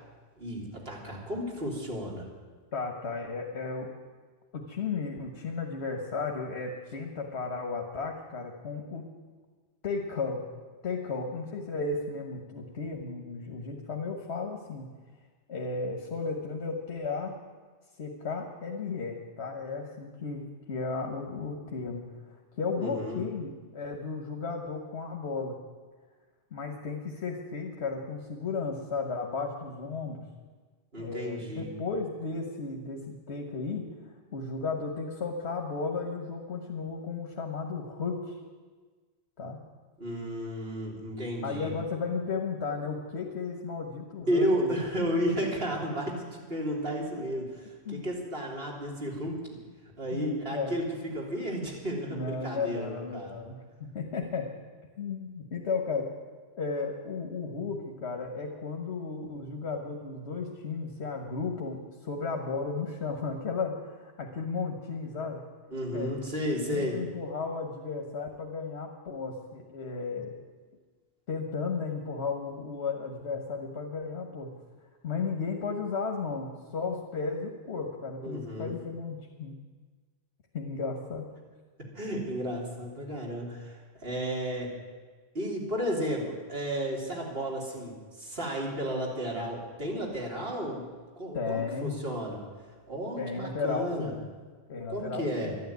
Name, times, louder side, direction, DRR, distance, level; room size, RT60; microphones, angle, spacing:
voice 1, 0.4-2.3 22.8-23.2 30.9-31.7 40.0-41.7 44.3-49.6 50.0-50.9 51.1-53.4 65.7-67.0 78.2-78.7 81.8-84.8 85.4-92.4 92.9-94.1 94.9-95.5, equal, 65° right, -2 dB, 3.5 m, -33 dB
voice 2, 2.7-3.9 4.5-9.1 9.8-10.4 10.8-14.9 15.5-17.4 18.0-22.0 22.3-25.5 26.5-30.3 31.0-33.9 34.3-38.4 39.4-39.6 41.4-44.7 47.9-48.0 50.1-50.8 52.1-54.5 55.0-56.1 56.5-65.4 65.9-66.1 66.7-70.4 71.3-74.6 75.0-79.6 80.5-81.3 91.3-92.0 93.2-94.2 94.7-95.6, left 4 dB, 80° left, 2 dB, 1.6 m, -34 dB
12.5 x 12.0 x 9.4 m, 1.4 s
omnidirectional pair, 1.1 m